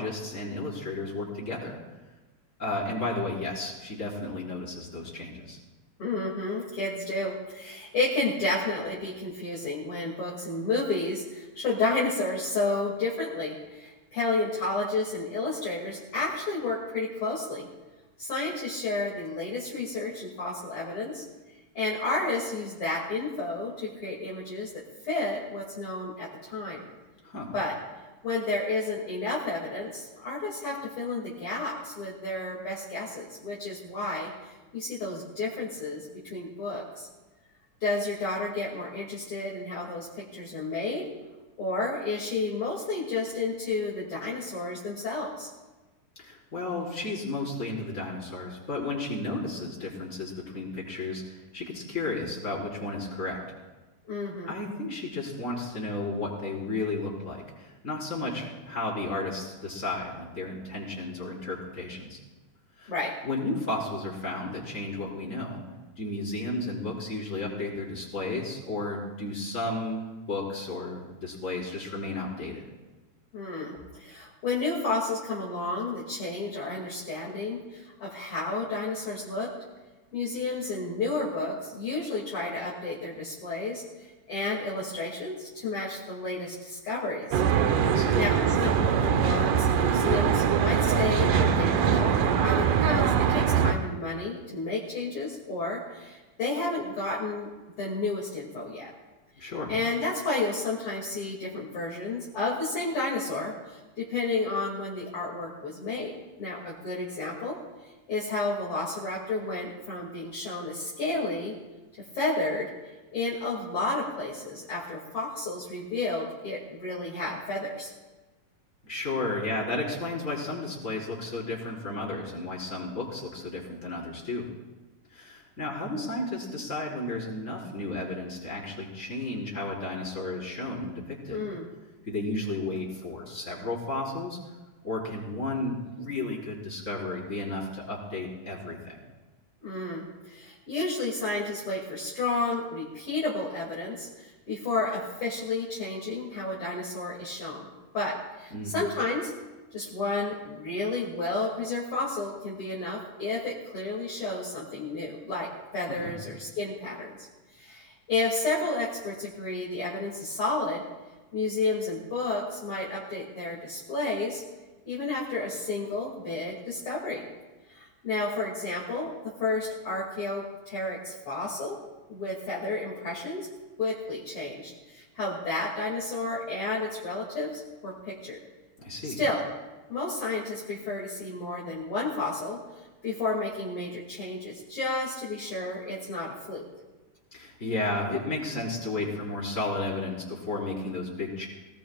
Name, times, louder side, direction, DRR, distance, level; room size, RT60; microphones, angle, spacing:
voice 1, 0.0-1.8 2.6-5.6 27.2-27.5 46.2-53.4 54.5-62.2 62.8-62.9 63.2-65.6 66.0-72.6 73.7-73.8 87.7-88.2 99.4-99.7 118.8-124.5 125.1-131.4 132.1-134.4 134.8-139.0 148.5-148.8 156.0-156.2 178.8-179.2 187.3-191.5, left 2 dB, 25° left, -6 dB, 4.3 m, -33 dB
voice 2, 6.0-17.7 18.2-21.2 21.7-24.7 25.0-26.9 27.5-27.7 28.2-37.1 37.8-41.1 41.6-45.5 54.1-54.5 62.9-63.1 73.3-79.5 80.1-83.8 84.3-87.4 88.2-97.5 97.8-98.9 99.4-107.6 108.1-111.5 112.1-112.7 113.1-117.9 131.3-131.7 139.6-147.7 147.9-149.3 149.7-157.3 157.5-160.8 161.3-164.4 164.8-167.2 167.7-169.1 169.4-171.8 172.1-173.5 173.8-178.4 179.0-179.4 179.9-186.6, left 3 dB, 45° left, -4 dB, 3.0 m, -31 dB
Traffic noise roadway noise, 87.3-93.7, right 7 dB, 85° right, 2.4 m, -23 dB
25.0 x 18.0 x 2.4 m, 1.2 s
omnidirectional pair, 3.6 m